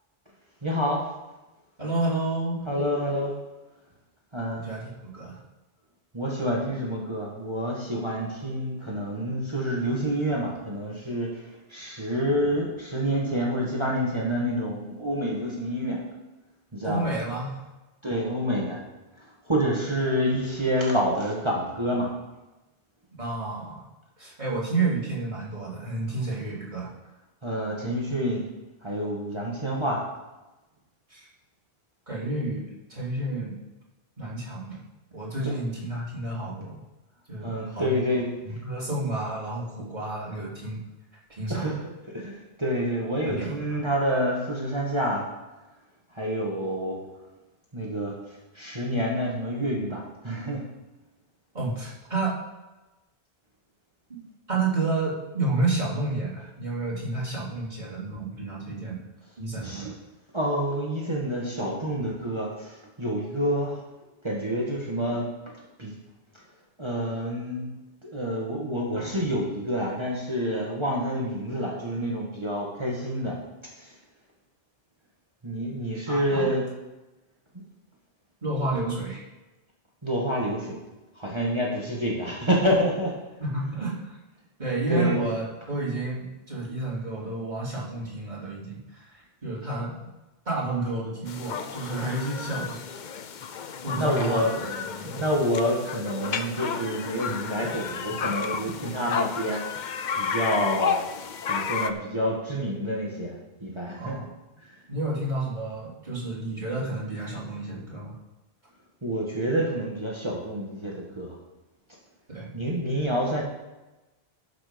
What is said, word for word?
你好 h e l l o h e l l o ，Hello Hello，嗯，你喜欢听什么歌啊？我喜欢听什么歌？我喜欢听可能就是流行音乐嘛，可能是十十年前或者七八年前的那种欧美流行音乐，你知欧道吗？美的吗？对，欧美的，或者是一些老的港歌嘛。啊，哎，我听粤语听的蛮多的，你听谁粤语歌？呃，陈奕迅，还有杨千嬅。感觉粤语陈奕迅蛮强的，我最近听他听的好多，就是嗯，好对对歌颂啊，然后苦瓜那个听听少了，对对，我有听他的《富士山下》，还有那个十年的什么粤语版。哦，他他的歌有没有小众点的？你有没有听他小众写的那种比较推荐的 Eason 的歌？哦，Eason 的小众的歌，有一个感觉就什么比，嗯呃，我我我是有一个啊，但是忘了它的名字了，就是那种比较开心的。你你是落花流水。落花流水，好像应该不是这个。对，因为对我都已经就是 Eason 的歌我都往小众听了，都已经就是他大部分歌我都听过，就是还有一些小众，我不知那道你有没有我听过。那我可能就是没有你来懂，我可能我就听他那些比较怎么说呢，比较知名的那些一般。哦，你有听到什么就是你觉得可能比较小众一些的歌吗？我觉得可能比较小众一些的歌，对，民民谣算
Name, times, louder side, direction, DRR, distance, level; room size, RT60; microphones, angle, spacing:
voice 1, 0.6-1.1 2.7-3.3 4.3-4.7 6.1-16.0 16.7-17.1 18.0-18.8 19.5-22.1 27.4-28.4 28.8-30.1 35.4-35.5 37.4-38.3 41.5-45.3 46.1-47.0 47.7-48.2 48.5-50.6 59.6-59.9 60.3-63.8 64.2-65.3 65.8-66.0 66.8-67.7 68.0-73.4 73.8-73.9 75.4-76.7 80.0-80.8 81.2-83.1 84.9-85.2 94.0-99.6 100.1-101.0 101.5-103.3 103.6-104.2 104.6-104.7 109.0-111.4 112.5-113.4, equal, 25° right, -3 dB, 1.7 m, -28 dB
voice 2, 1.8-2.6 4.6-5.4 16.8-17.6 23.2-23.9 24.2-26.9 31.1-31.3 32.1-33.5 34.2-34.8 35.1-36.8 37.3-40.8 41.3-41.7 43.2-43.8 51.5-52.4 54.1-54.2 54.5-59.0 59.4-59.9 76.1-76.6 78.4-79.3 83.4-84.2 84.6-90.0 90.4-92.8 93.8-94.5 94.8-95.3 104.0-104.3 104.9-108.2 112.3-112.5, right 2 dB, 45° right, -6 dB, 3.4 m, -30 dB
sound 1, 91.3-101.9, left 6 dB, 55° left, 0.7 m, -32 dB
12.0 x 6.5 x 5.2 m, 1.1 s
omnidirectional pair, 1.0 m